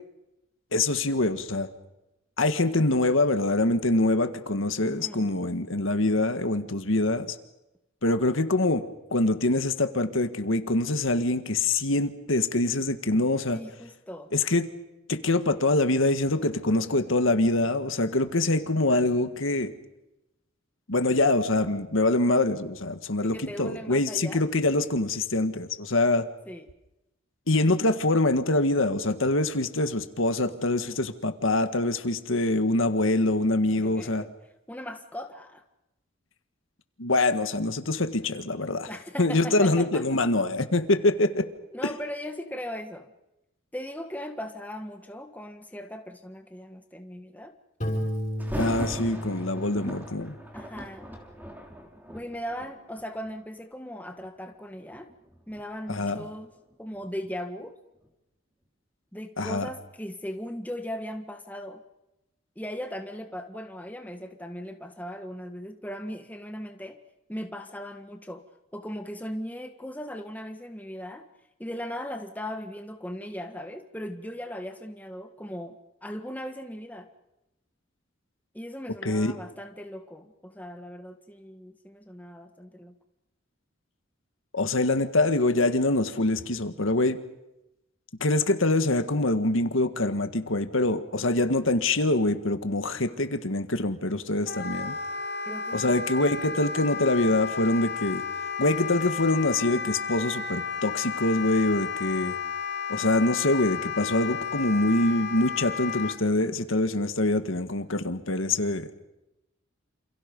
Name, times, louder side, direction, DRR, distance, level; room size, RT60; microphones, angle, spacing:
voice 1, 0.7-1.7 2.4-7.4 8.0-8.8 9.1-13.6 14.3-14.7 15.1-19.7 20.9-26.3 27.5-34.2 37.0-38.9 39.2-41.5 48.6-50.4 55.9-56.2 59.4-59.7 79.0-79.3 84.5-87.2 88.2-95.0 95.7-98.2 98.6-102.4 102.9-108.9, left 2 dB, 75° left, 9 dB, 1.7 m, -24 dB
voice 2, 4.8-5.3 13.5-14.3 23.2-24.4 26.5-26.7 33.7-34.3 34.7-35.6 38.9-40.0 41.7-43.1 43.7-47.5 50.5-51.2 52.1-55.1 55.5-56.5 56.8-57.7 59.1-61.8 62.6-67.0 67.3-68.4 68.7-71.3 71.6-77.1 78.5-82.9 95.5-96.0, equal, 10° left, 6 dB, 1.6 m, -38 dB
Piano, 47.8-50.6, equal, 35° left, 6.0 m, -33 dB
Thunder, 48.4-53.4 54.0-54.3 54.9-57.7 58.0-58.1, equal, 10° right, 3.2 m, -40 dB
Wind instrument woodwind instrument, 94.5-106.2, left 5 dB, 50° left, 2.1 m, -33 dB
28.5 x 28.5 x 5.4 m, 0.93 s
head